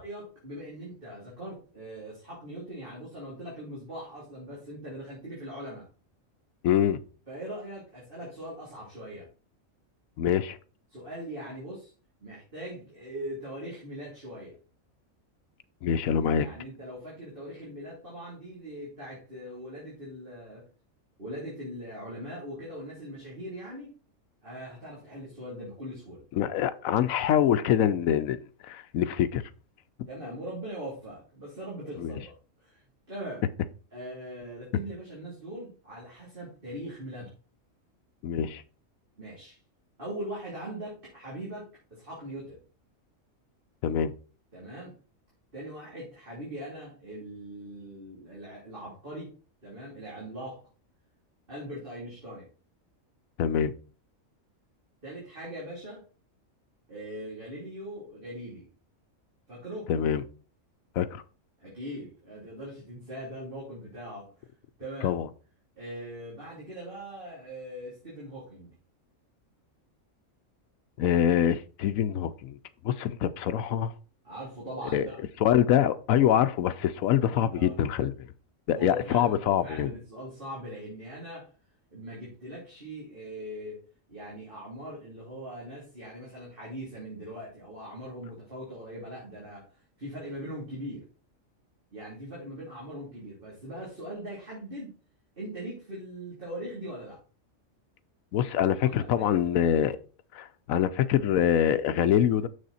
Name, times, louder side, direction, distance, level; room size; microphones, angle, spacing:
voice 1, 0.0-5.8 7.3-9.3 10.9-11.9 12.2-14.5 16.4-20.7 21.2-23.9 24.4-26.2 30.1-32.3 32.6-33.4 33.9-37.3 39.2-39.6 40.0-42.6 44.5-44.9 45.5-49.3 49.6-50.7 51.5-52.5 55.0-56.0 56.9-58.7 59.5-59.9 61.6-64.5 64.8-65.2 65.8-68.7 74.2-75.2 77.5-77.8 78.7-81.5 81.9-83.8 84.1-89.6 90.0-91.0 91.9-94.9 95.4-97.2 98.8-99.6, right 1 dB, 40° right, 3.3 m, -41 dB
voice 2, 6.6-7.0 10.2-10.6 15.8-16.5 26.4-28.4 28.7-29.4 32.0-32.1 38.2-38.6 43.8-44.1 53.4-53.7 59.9-60.2 61.0-61.2 65.0-65.3 71.0-72.6 72.8-73.9 74.9-75.1 75.4-78.3 78.7-79.9 98.3-100.0 100.3-102.5, left 10 dB, 85° left, 1.1 m, -25 dB
7.1 x 6.5 x 4.1 m
omnidirectional pair, 1.4 m